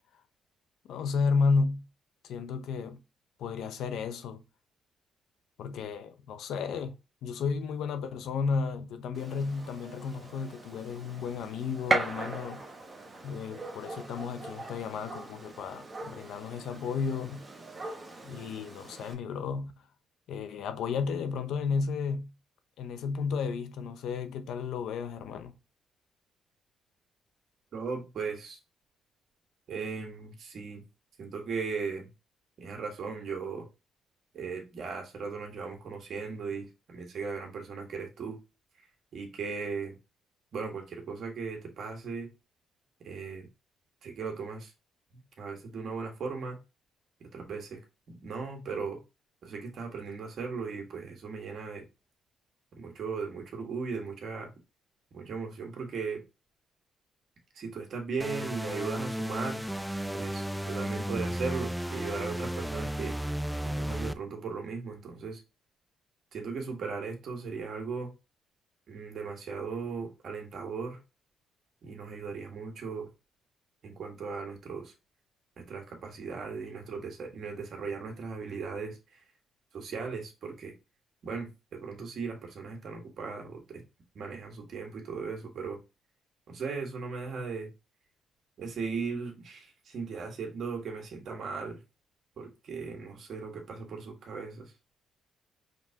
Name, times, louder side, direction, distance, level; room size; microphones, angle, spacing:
voice 1, 0.9-1.8 2.2-3.0 3.4-4.4 5.6-12.6 13.2-17.5 18.2-19.7 20.3-22.3 22.8-25.5, left 5 dB, 80° left, 0.6 m, -32 dB
Gunshot gunfire, 9.1-19.1, right 2 dB, 25° right, 1.2 m, -38 dB
voice 2, 27.7-28.6 29.7-30.8 31.2-32.1 32.6-33.7 34.3-38.4 39.1-40.0 40.5-42.3 43.0-43.5 44.0-44.7 45.1-46.6 47.2-47.8 48.1-49.0 49.4-51.8 52.8-54.5 55.1-56.2 57.5-59.6 60.1-63.1 63.6-65.4 66.3-68.1 68.9-71.0 71.8-73.1 73.8-74.9 75.6-79.2 79.7-80.7 81.2-83.8 84.1-85.8 86.5-87.7 88.6-91.8 92.4-94.7, right 5 dB, 60° right, 1.6 m, -37 dB
sound 1, 58.2-64.1, equal, ahead, 0.3 m, -34 dB
5.1 x 3.3 x 2.8 m
cardioid pair, 90°, 0 cm